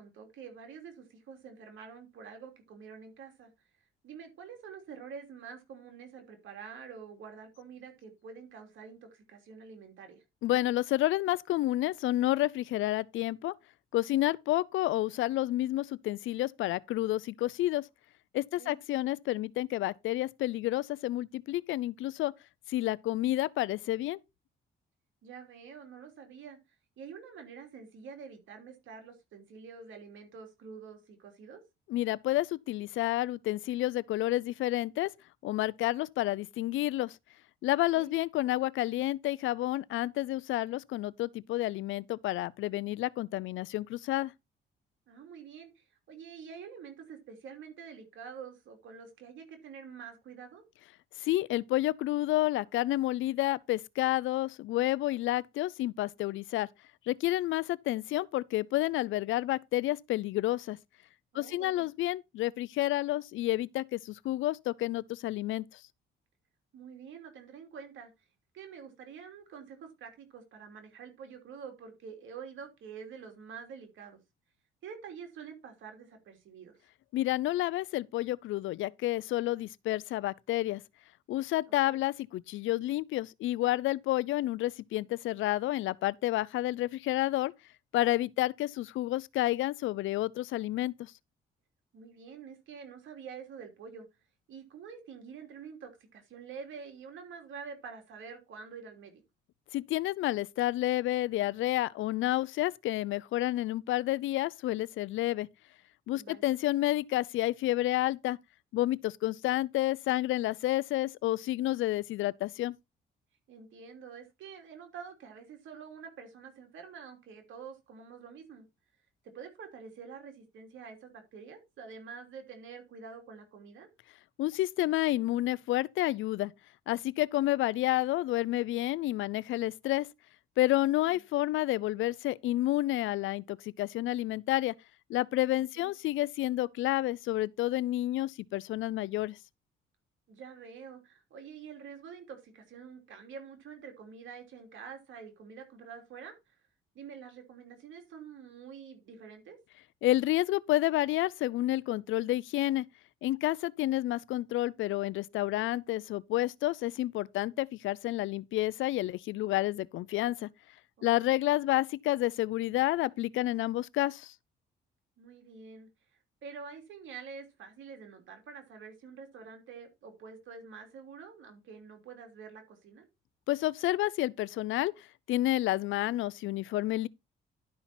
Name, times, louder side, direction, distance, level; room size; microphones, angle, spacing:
voice 1, 0.0-3.5 4.0-10.2 18.6-18.8 25.2-26.6 27.0-31.6 37.9-38.1 45.1-50.6 61.3-61.9 66.7-68.1 68.5-74.2 74.8-76.8 81.7-82.0 91.9-94.1 94.5-99.2 106.1-106.4 113.5-118.7 119.2-123.9 130.7-131.2 135.7-135.9 140.3-146.5 146.9-149.6 161.0-161.4 165.2-165.9 166.4-173.1, right 6 dB, 75° right, 3.2 m, -47 dB
voice 2, 10.4-13.5 13.9-17.9 18.3-22.3 22.7-24.2 31.9-35.1 35.4-37.2 37.6-44.3 51.2-56.7 57.1-60.8 61.3-65.7 77.1-80.8 81.3-87.5 87.9-91.1 99.7-105.5 106.1-108.4 108.7-112.8 124.4-126.5 126.9-130.1 130.6-134.7 135.1-139.4 150.0-152.9 153.2-160.5 161.0-164.3 173.5-174.9 175.3-177.1, left 15 dB, 80° left, 0.5 m, -30 dB
11.5 x 5.7 x 4.4 m
cardioid pair, 90°, 20 cm